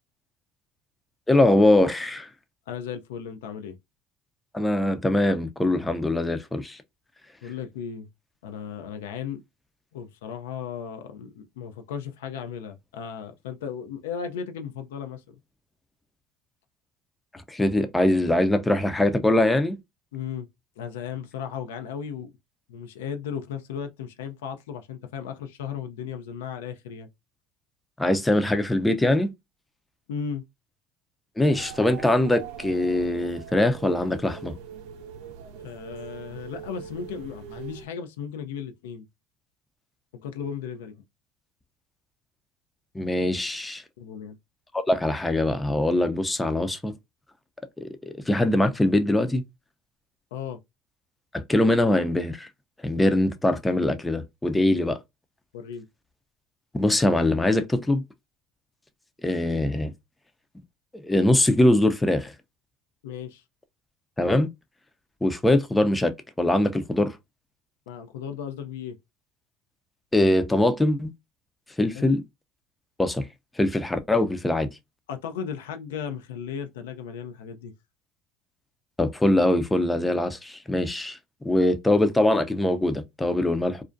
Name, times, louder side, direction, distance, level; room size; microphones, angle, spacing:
voice 1, 1.3-2.3 4.5-6.8 17.5-19.8 28.0-29.3 31.4-34.6 42.9-43.8 44.7-46.9 47.8-49.4 51.3-52.5 52.8-55.0 56.7-58.0 59.2-59.9 61.0-62.3 64.2-64.5 65.2-66.1 66.4-67.1 70.1-71.1 71.8-72.2 73.0-73.3 73.6-74.7 79.0-81.2 81.4-83.8, left 1 dB, 10° left, 0.5 m, -22 dB
voice 2, 2.7-3.8 7.4-8.1 8.4-9.4 9.9-15.4 20.1-20.5 20.8-22.3 22.7-27.1 30.1-30.4 35.6-39.1 40.2-41.0 44.0-44.4 50.3-50.6 55.5-55.9 63.0-63.4 67.9-69.0 71.9-72.0 75.1-77.7, left 7 dB, 85° left, 0.4 m, -35 dB
sound 1, 31.4-37.9, right 8 dB, 75° right, 0.6 m, -41 dB
2.4 x 2.1 x 2.5 m
hypercardioid pair, 80°, 0 cm